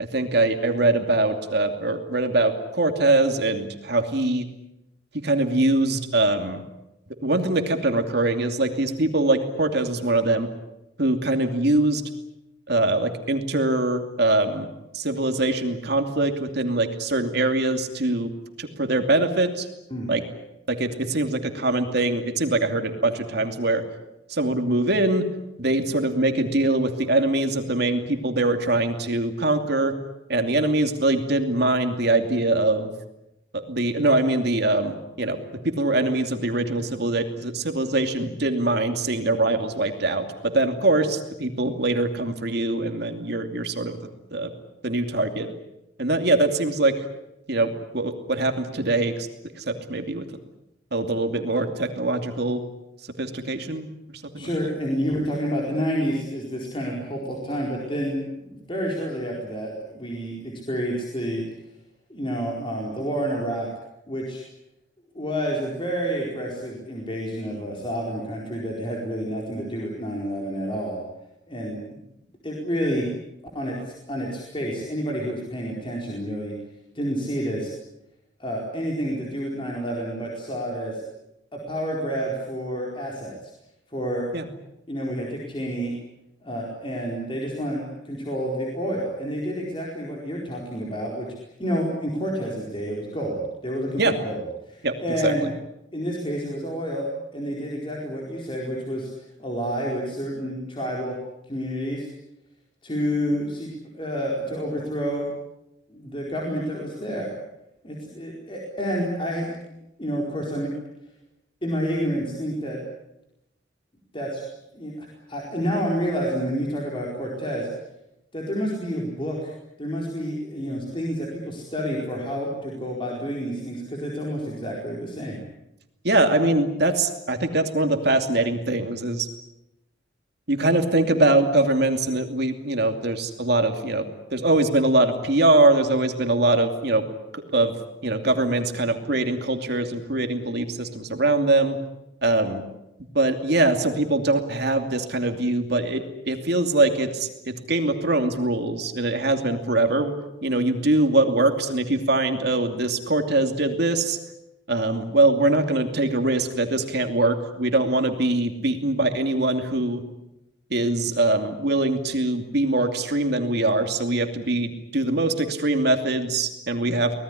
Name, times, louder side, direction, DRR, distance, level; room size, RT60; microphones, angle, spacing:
voice 1, 0.0-4.4 5.2-6.6 7.2-10.5 11.0-12.0 12.7-14.7 14.9-18.3 18.6-19.7 20.1-20.2 20.7-23.8 24.3-25.3 25.6-29.9 30.3-32.9 33.5-35.4 35.6-44.0 44.3-44.5 44.8-45.5 46.0-46.9 47.5-49.3 49.6-50.3 50.9-52.6 53.2-54.5 84.3-84.5 94.0-94.1 94.8-95.0 95.2-95.5 126.0-129.3 130.5-134.1 134.3-137.1 137.3-137.7 138.0-141.8 142.2-142.6 143.1-150.1 150.4-154.2 154.7-160.0 160.7-167.1, right 2 dB, 60° right, 6 dB, 2.7 m, -22 dB
voice 2, 54.4-61.4 62.1-63.7 64.1-64.4 65.1-71.0 71.5-72.0 72.4-73.1 73.5-76.5 76.9-77.7 78.4-81.0 81.5-83.3 83.9-84.2 84.9-85.9 86.4-91.3 91.6-95.5 95.9-99.1 99.4-101.2 101.5-102.1 102.8-103.7 103.9-105.3 105.9-107.3 107.8-109.5 110.0-110.7 111.6-112.8 114.1-114.4 114.7-117.7 118.3-119.5 119.8-125.4, equal, 25° left, -2 dB, 4.6 m, -29 dB
25.0 x 19.0 x 9.9 m, 0.88 s
head